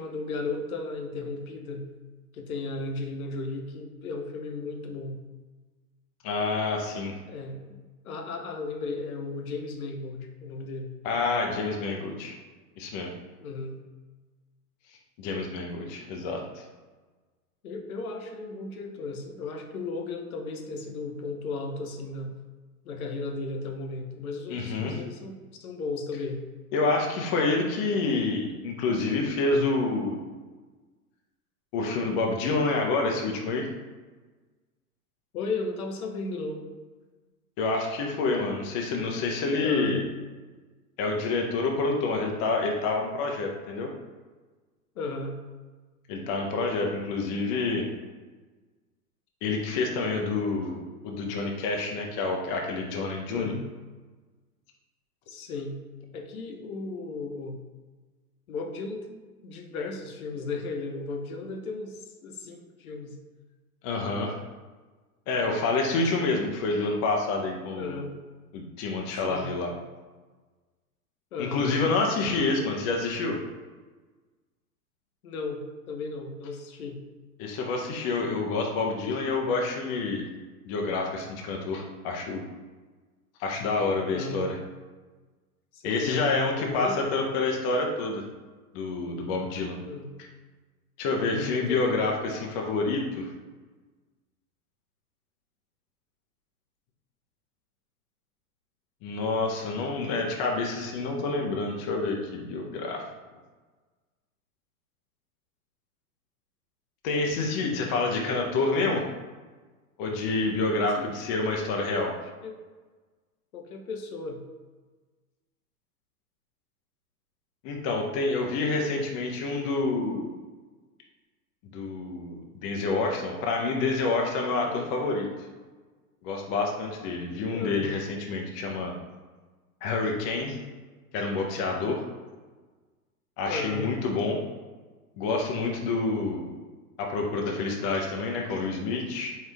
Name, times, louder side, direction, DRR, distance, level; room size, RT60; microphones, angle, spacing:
voice 1, 0.0-1.9 2.3-5.2 7.3-7.6 8.0-10.9 13.4-13.8 17.6-22.3 22.8-26.4 35.3-36.6 39.6-40.0 45.0-45.3 53.3-53.6 55.3-55.8 56.1-57.6 58.5-63.2 67.7-68.1 69.3-69.5 71.3-71.7 75.2-77.0 84.1-84.4 85.7-87.0 89.8-90.1 91.1-92.0 110.8-111.1 112.4-112.6 113.5-114.4 124.6-124.9 127.4-127.9 133.5-133.9, left 3 dB, 65° left, 3 dB, 0.8 m, -35 dB
voice 2, 6.2-7.1 11.0-12.4 12.8-13.1 15.2-16.6 24.5-25.0 26.7-30.2 31.7-33.7 37.6-40.0 41.0-43.9 46.1-47.9 49.4-53.5 63.8-64.4 65.3-68.0 68.5-69.7 71.4-73.4 77.4-80.3 80.7-82.4 83.4-84.5 85.8-88.2 88.7-89.8 91.0-93.3 99.0-103.0 107.0-109.0 110.0-112.1 117.6-120.3 121.7-125.3 126.2-128.9 129.8-130.6 131.1-132.0 133.4-134.4 135.2-136.5 137.0-139.3, left 3 dB, 25° left, 1 dB, 0.4 m, -28 dB
4.5 x 2.3 x 3.3 m, 1.3 s
hypercardioid pair, 100°, 46 cm